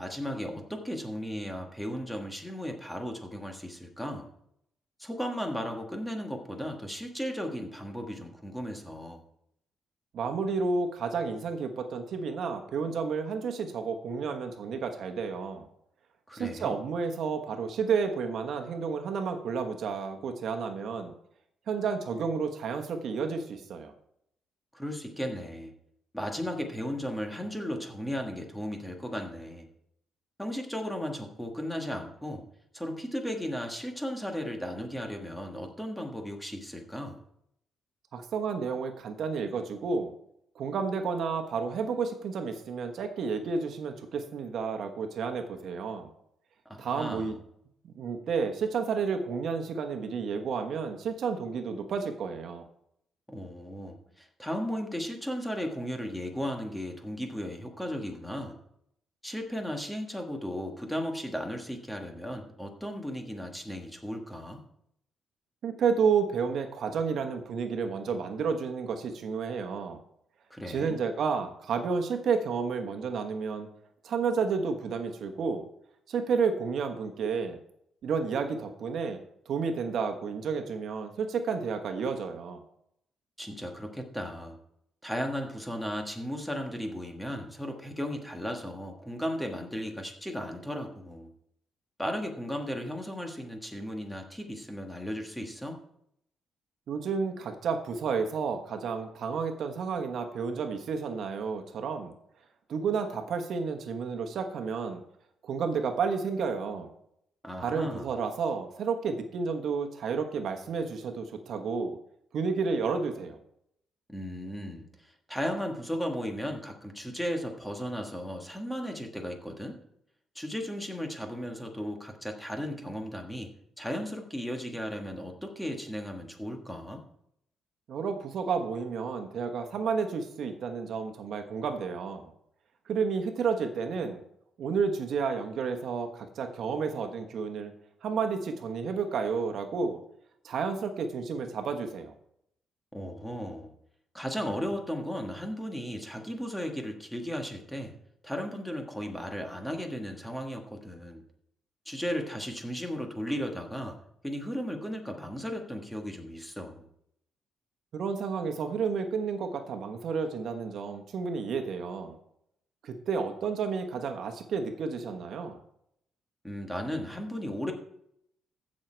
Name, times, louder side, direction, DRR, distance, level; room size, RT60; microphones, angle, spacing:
voice 1, 0.0-4.2 5.0-9.2 16.3-16.8 24.7-25.7 26.1-29.7 30.4-32.4 32.7-37.2 46.6-47.4 53.3-58.6 59.2-64.6 70.5-71.0 83.4-84.6 85.0-91.3 92.0-95.8 107.4-108.1 114.1-119.8 120.3-123.5 123.8-127.0 142.9-143.7 144.1-147.9 148.2-151.2 151.8-154.0 154.2-156.8 166.4-167.7, equal, 5° left, 3 dB, 1.6 m, -35 dB
voice 2, 10.1-15.6 16.3-21.1 21.7-23.9 38.1-40.1 40.5-46.1 46.8-47.4 47.9-52.6 65.6-70.0 70.7-73.7 74.0-75.6 76.1-77.6 78.0-82.6 96.9-102.1 102.7-105.0 105.4-106.9 107.6-112.0 112.3-113.4 127.9-132.3 132.9-134.2 134.6-137.7 138.0-140.0 140.4-142.1 157.9-162.2 162.8-165.6, right 5 dB, 60° right, 6 dB, 1.3 m, -31 dB
15.0 x 6.5 x 4.6 m, 0.74 s
cardioid pair, 130°, 0 cm